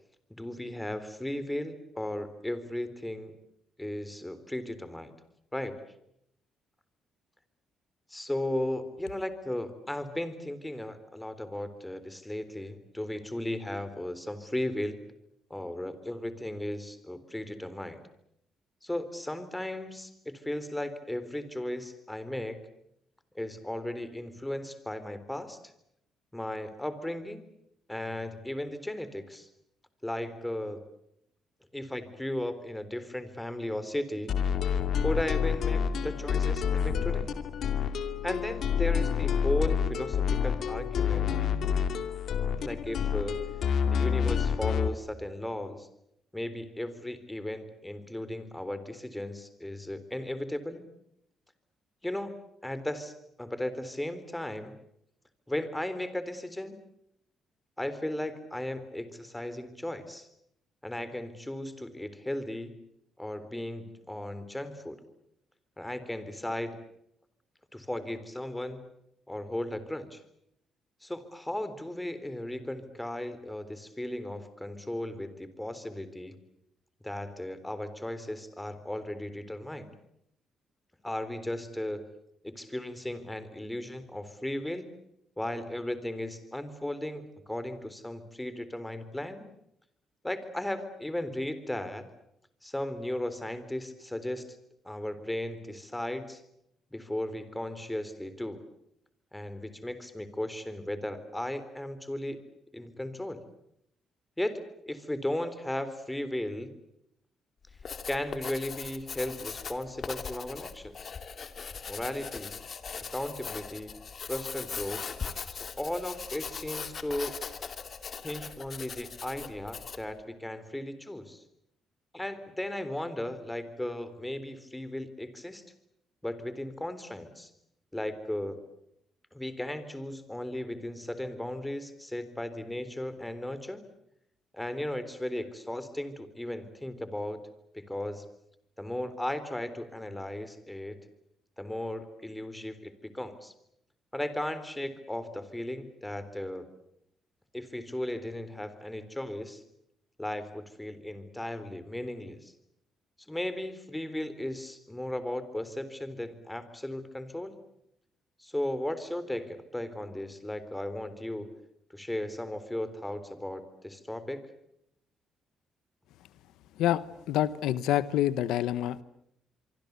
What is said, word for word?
Do we have free will or everything is uh, predetermined, right? So, you know, like uh, I've been thinking a, a lot about uh, this lately. Do we truly have uh, some free will or uh, everything is uh, predetermined? So sometimes it feels like every choice I make is already influenced by my past, my upbringing, and even the genetics. Like uh, if I grew up in a different family or city, would I even make the choices I make today? And then there is the whole philosophical argument, like if uh, the universe follows certain laws, maybe every event, including our decisions, is uh, inevitable. You know, at the s- uh, but at the same time, when I make a decision, I feel like I am exercising choice, and I can choose to eat healthy or being on junk food. And I can decide to forgive someone or hold a grudge. So, how do we uh, reconcile uh, this feeling of control with the possibility that uh, our choices are already determined? Are we just uh, experiencing an illusion of free will while everything is unfolding according to some predetermined plan? Like, I have even read that some neuroscientists suggest our brain decides before we consciously do, and which makes me question whether I am truly in control. Yet, if we don't have free will, can we really be held responsible for our actions? Morality, accountability, personal growth. So, all of it seems to hinge on the, the idea that we can freely choose. And then I wonder, like, uh, maybe free will exists, but within constraints. Like, uh, we can choose only within certain boundaries set by the nature and nurture. And, you know, it's very exhausting to even think about because the more I try to analyze it, the more elusive it becomes. But I can't shake off the feeling that uh, if we truly didn't have any choice, life would feel entirely meaningless. So maybe free will is more about perception than absolute control. So what's your take, take on this? Like I want you to share some of your thoughts about this topic. Yeah, that exactly the dilemma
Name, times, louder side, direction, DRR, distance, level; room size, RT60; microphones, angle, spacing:
voice 1, 0.3-3.3 3.8-5.1 5.5-5.7 8.1-15.0 15.5-18.0 18.8-22.6 23.4-25.6 26.3-27.4 27.9-29.5 30.0-30.8 31.7-34.3 35.0-37.3 38.2-41.4 41.7-41.9 42.6-43.4 43.9-45.9 46.3-50.8 52.0-52.3 52.6-54.8 55.5-56.8 57.8-60.3 60.8-62.8 63.2-65.0 65.8-66.8 67.7-68.8 69.3-70.2 71.0-76.4 77.0-79.9 81.0-82.1 82.4-84.9 85.4-89.5 90.2-92.0 92.6-94.5 94.8-96.4 96.9-98.6 99.3-102.4 102.7-103.4 104.4-106.7 108.1-111.1 111.9-112.6 113.1-113.9 114.3-115.0 115.8-117.4 118.2-121.4 122.1-125.6 126.2-127.5 127.9-128.6 129.3-133.8 134.5-137.4 137.7-138.2 138.8-141.0 141.6-143.5 144.1-146.7 147.5-149.6 150.2-152.5 153.3-157.6 158.4-161.5 161.9-164.4, left 1 dB, 10° left, 12 dB, 3.8 m, -36 dB
sound 1, 34.3-44.9, left 7 dB, 65° left, 2.5 m, -28 dB
Writing, 107.7-120.1, left 6 dB, 45° left, 2.5 m, -40 dB
voice 2, 166.8-169.0, left 12 dB, 90° left, 16 dB, 0.9 m, -27 dB
25.5 x 24.5 x 8.2 m, 0.77 s
cardioid pair, 90°, 0 cm